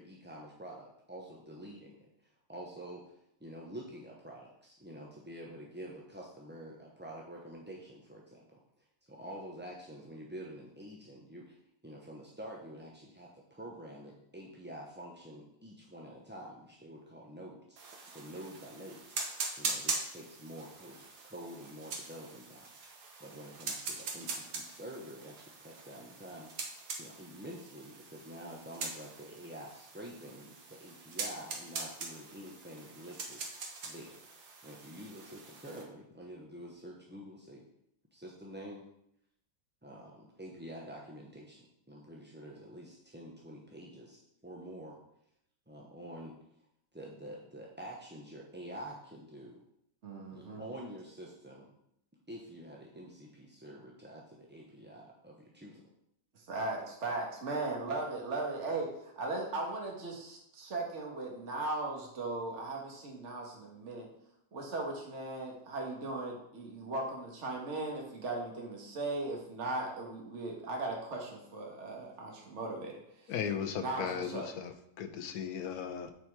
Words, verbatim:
e-commerce product, also deleting it, also, you know, looking up products, you know, to be able to give a customer a product recommendation, for example. So all those actions, when you're building an agent, you, you know, from the start, you would actually have to program an A P I function each one at a time, which they would call nodes. So node by node, you know, this takes more code, code and more development time. But when it comes to the M C P server, it actually cuts down the time, you know, immensely, because now it's almost like the A I scraping the A P I and not doing anything listed there. And if you use a system currently, all you have to do is search Google, say system name, um, A P I documentation. And I'm pretty sure there's at least ten, twenty pages or more uh, on the, the, the actions your A I can do mm-hmm. on your system if you had an M C P server tied to the A P I of your choosing. Facts, facts, man, love it, love it. Hey, I let, I want to just check in with Niles though. I haven't seen Niles in a minute. What's up with you, man? How you doing? You, you welcome to chime in if you got anything to say. If not, we, we I got a question for uh, Entre Motivated. Hey, what's up, Niles, guys? What's up? What's up? Good to see uh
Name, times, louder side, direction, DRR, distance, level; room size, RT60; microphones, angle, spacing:
voice 1, 0.0-2.0 2.5-3.1 3.4-8.4 9.1-11.6 11.8-17.8 18.1-19.0 19.6-22.6 23.2-33.4 33.8-37.7 38.1-38.8 39.8-45.0 45.7-46.4 46.9-49.6 50.3-51.7 52.3-55.8, right 1 dB, 10° right, -3 dB, 0.5 m, -47 dB
sound 1, 17.8-35.8, right 4 dB, 80° right, 1.8 m, -42 dB
voice 2, 50.0-50.6 56.4-64.1 64.5-73.3 73.8-74.5, right 2 dB, 45° right, -1 dB, 1.7 m, -38 dB
voice 3, 73.3-76.1, left 7 dB, 70° left, 8 dB, 1.2 m, -37 dB
8.6 x 4.5 x 4.8 m, 0.76 s
omnidirectional pair, 1.7 m